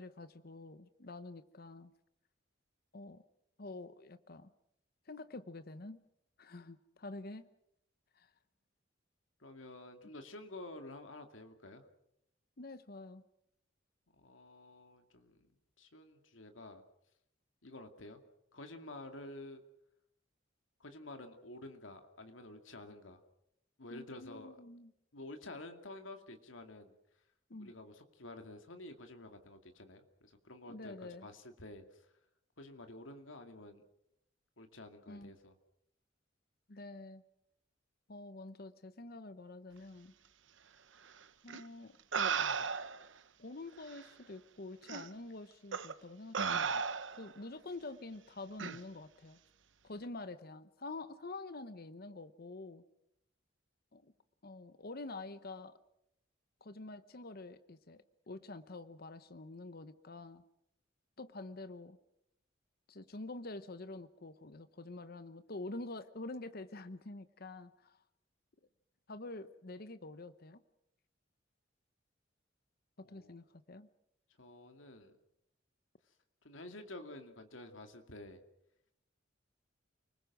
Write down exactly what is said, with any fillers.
가지고 나누니까 어, 더 약간 생각해 보게 되는 다르게. 그러면 좀 더 쉬운 거를 하나 더 해볼까요? 네, 좋아요. 어, 좀 쉬운 주제가 이건 어때요? 거짓말을 거짓말은 옳은가 아니면 옳지 않은가? 뭐 예를 들어서 음, 뭐 옳지 않다고 생각할 수도 있지만은 음. 우리가 뭐 속기 말하는 선의의 거짓말 같은 것도 있잖아요. 그래서 그런 것들 같이 네네. 봤을 때 거짓말이 옳은가 아니면 옳지 않은가에 음, 대해서. 네. 어, 먼저 제 생각을 말하자면, 어, 옳은 거일 수도 있고, 옳지 않은 걸 수도 있다고 생각해요. 그 무조건적인 답은 없는 것 같아요. 거짓말에 대한 상황, 상황이라는 게 있는 거고, 어, 어, 어린 아이가 거짓말 친 거를 이제 옳지 않다고 말할 수는 없는 거니까, 또 반대로 이제 중범죄를 저질러 놓고 거기서 거짓말을 하는 건 또 옳은 거, 옳은 게 되지 않으니까 답을 내리기가 어려운데요? 어떻게 생각하세요? 저는 좀 현실적인 관점에서 봤을 때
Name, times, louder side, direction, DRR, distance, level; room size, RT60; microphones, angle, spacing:
voice 1, 0.0-1.9 2.9-3.2 3.6-4.5 5.1-6.0 6.4-7.5 8.2-8.3 12.6-13.2 23.9-24.9 27.5-27.7 30.7-31.3 35.1-35.3 36.7-37.2 38.1-40.2 41.4-42.0 43.4-46.7 47.2-49.4 49.8-52.8 53.9-54.1 54.4-55.8 56.6-60.4 61.2-62.0 62.9-68.0 69.1-70.6 73.0-73.9, left 2 dB, 50° left, 12 dB, 0.9 m, -47 dB
voice 2, 9.4-11.8 14.2-15.5 15.8-16.8 17.6-18.2 18.5-19.6 20.8-23.2 23.8-24.6 25.1-26.9 27.6-32.0 32.6-33.8 34.6-35.5 73.0-73.3 74.4-75.2 76.4-78.4, left 2 dB, 85° left, 6 dB, 2.4 m, -50 dB
sound 1, 41.5-41.6 42.1-43.1 43.9-44.0 44.9-45.1 45.7-45.9 46.3-47.3 48.6-48.8, right 6 dB, 70° right, 1.0 m, -35 dB
29.5 x 20.5 x 6.2 m, 0.75 s
head